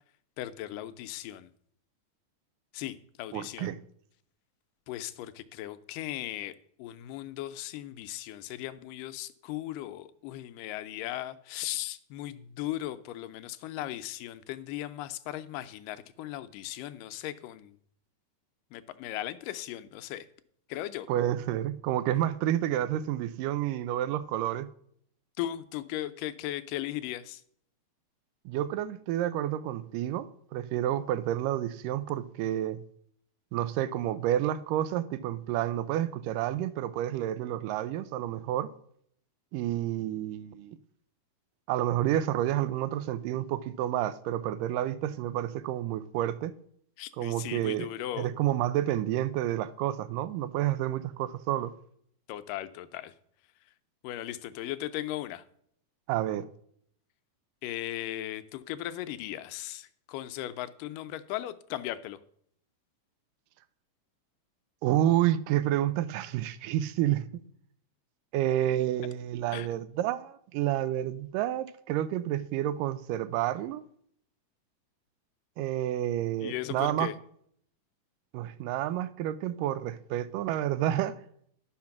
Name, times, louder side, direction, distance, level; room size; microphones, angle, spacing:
voice 1, 0.4-1.5 2.7-3.7 4.9-17.8 18.7-20.3 20.7-21.1 25.4-27.4 47.0-48.3 52.3-53.1 54.0-55.5 57.6-62.2 69.5-69.7 76.4-77.2, left 14 dB, 90° left, 2.2 m, -37 dB
voice 2, 3.3-3.8 21.1-24.7 28.5-32.8 33.5-38.7 39.5-40.8 41.7-46.5 47.2-47.9 48.2-51.7 56.1-56.5 64.8-67.4 68.3-73.8 75.6-77.1 78.3-81.1, right 12 dB, 90° right, 2.2 m, -29 dB
11.0 x 5.8 x 5.8 m
omnidirectional pair, 3.8 m